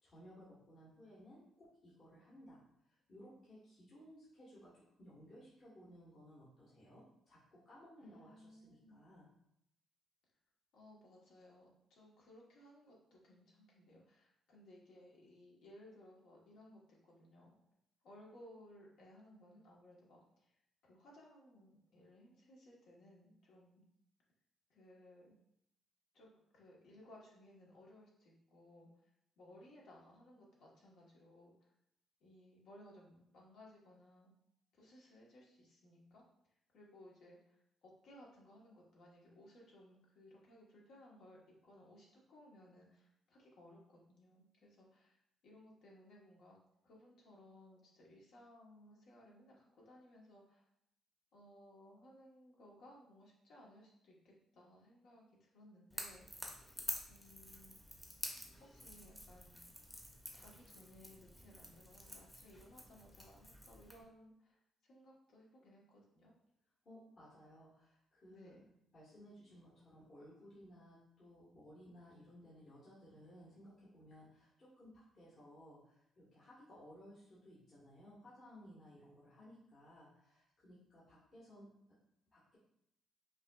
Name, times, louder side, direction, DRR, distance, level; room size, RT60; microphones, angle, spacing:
voice 1, 0.0-2.6 2.8-9.3 66.8-68.6 68.9-81.7 82.3-82.6, equal, 45° left, -8 dB, 1.3 m, -59 dB
voice 2, 8.0-9.0 10.7-17.5 18.0-20.5 20.8-23.8 24.7-25.3 26.1-29.1 29.4-31.7 32.2-34.3 34.7-36.2 36.7-45.2 45.4-46.6 46.8-50.6 51.3-56.3 57.1-57.8 58.6-59.6 60.3-66.3 68.3-68.7, left 1 dB, 75° left, -3 dB, 1.2 m, -61 dB
Crackle / Crack, 55.9-64.0, equal, 10° left, 0.8 m, -49 dB
5.2 x 2.7 x 2.3 m, 0.77 s
cardioid pair, 90°, 0 cm